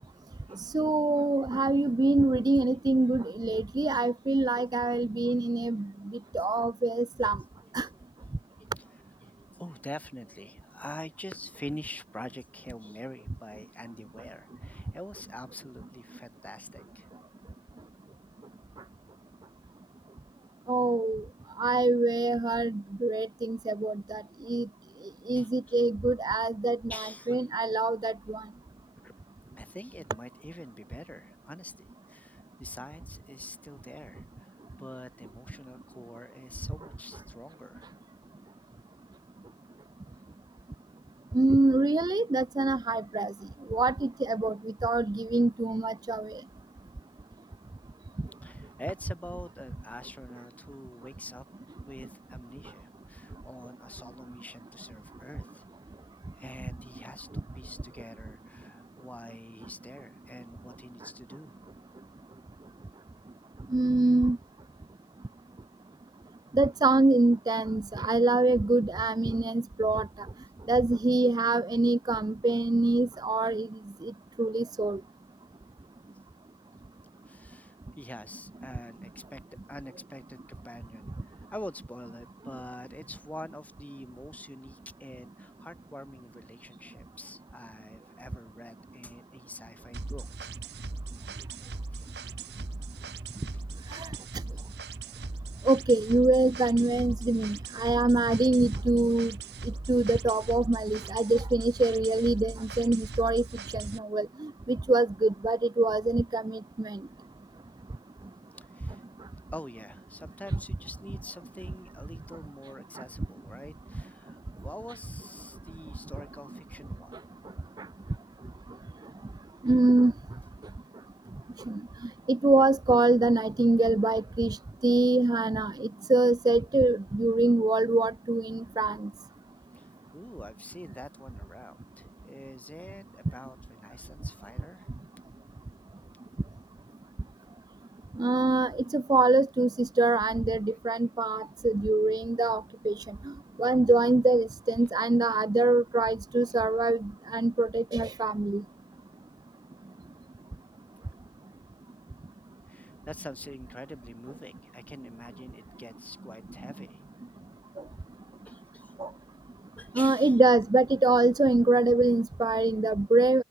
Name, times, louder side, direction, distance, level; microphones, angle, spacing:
voice 1, 0.6-5.9 6.3-7.4 7.7-7.9 20.7-21.2 21.6-24.2 24.5-24.7 25.3-28.4 41.3-43.3 43.7-46.4 63.7-64.4 66.5-70.1 70.7-73.7 74.0-74.1 74.4-75.0 93.9-94.1 95.6-99.3 99.9-103.4 103.7-107.0 117.8-117.9 119.6-120.1 121.7-121.8 122.3-124.6 124.8-129.1 138.2-143.3 143.6-148.6 159.0-159.1 160.0-163.4, right 2 dB, 20° right, 0.3 m, -25 dB
voice 2, 1.5-1.8 6.4-6.5 7.8-7.9 8.8-8.9 9.2-17.1 25.3-25.8 26.9-27.4 29.0-29.1 29.5-31.7 32.1-37.8 48.4-51.4 51.9-55.6 56.3-57.3 57.5-61.6 77.2-79.4 79.7-90.5 91.9-92.2 93.5-93.6 108.2-108.3 108.5-109.0 109.5-117.1 129.7-134.9 147.4-147.5 152.7-157.0 158.4-158.9 159.8-160.4, left 1 dB, 10° left, 4.6 m, -45 dB
sound 1, 89.9-104.0, right 3 dB, 60° right, 1.0 m, -39 dB
head